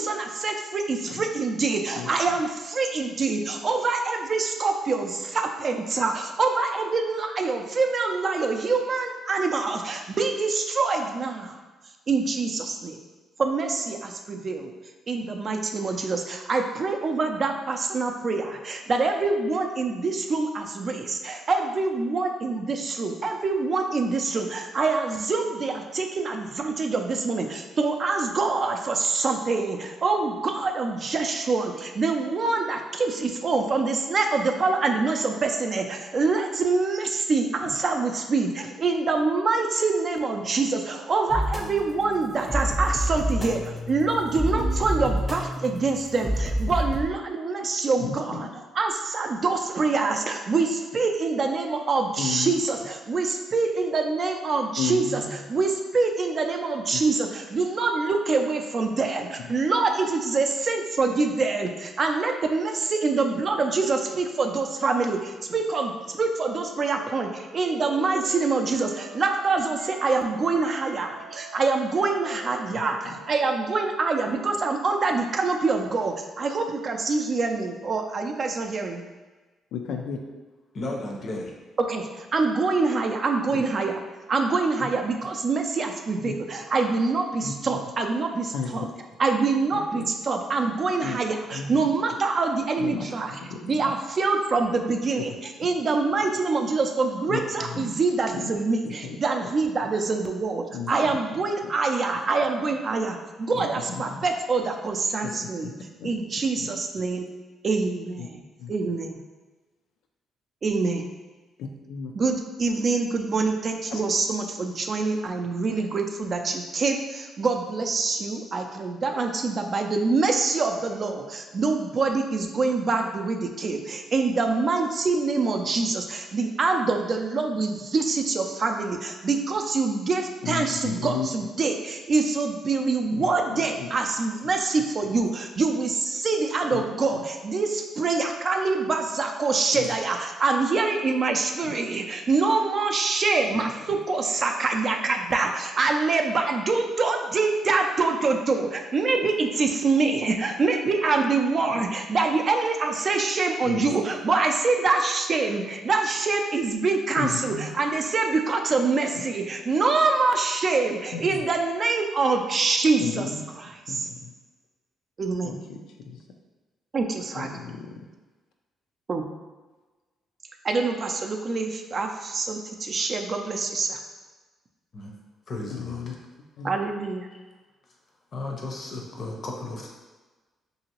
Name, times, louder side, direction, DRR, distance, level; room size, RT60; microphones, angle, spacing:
voice 1, 0.0-11.6 12.1-13.0 13.4-14.7 15.1-48.5 48.7-55.2 55.5-79.0 81.9-84.0 84.3-88.9 89.2-93.3 93.6-95.3 95.6-105.7 106.0-107.3 107.6-108.4 108.7-109.2 110.6-111.0 112.1-163.3 163.6-164.1 165.2-165.5 166.9-167.5 169.1-169.2 170.6-174.0 176.6-177.3, right 3 dB, 45° right, 4 dB, 0.3 m, -25 dB
sound 1, 41.3-47.0, equal, 10° left, 0.5 m, -28 dB
voice 2, 48.0-48.5 52.2-52.5 54.8-55.4 56.9-57.0 79.7-80.2 83.5-83.6 86.2-86.3 87.4-87.8 88.5-88.9 89.9-90.0 91.0-91.2 91.5-91.7 92.8-93.1 93.5-93.9 97.3-97.9 98.3-98.5 98.8-99.2 100.7-101.2 101.6-101.7 103.5-104.3 105.2-105.3 105.6-105.7 106.0-106.1 106.6-106.7 108.2-108.3 108.6-108.7 111.6-112.1 113.9-114.0 130.4-131.3 133.1-133.9 136.7-136.8 137.1-137.2 139.7-139.9 141.6-141.7 143.5-143.6 143.9-144.0 151.7-151.8 153.6-153.9 157.2-157.7 161.1-161.4 163.0-163.4 163.9-164.3 165.4-165.8 166.0-166.2 167.3-167.9 175.7-176.1 176.6-176.7, left 6 dB, 85° left, 3 dB, 0.3 m, -33 dB
Wind instrument woodwind instrument, 65.7-70.1 70.4-75.0, right 1 dB, 90° right, 0.7 m, -46 dB
voice 3, 80.7-81.5 174.9-175.1 175.5-176.2 178.3-179.9, left 2 dB, 50° left, 0 dB, 0.6 m, -34 dB
2.9 x 2.7 x 2.9 m, 1.2 s
cardioid pair, 90°, 0 cm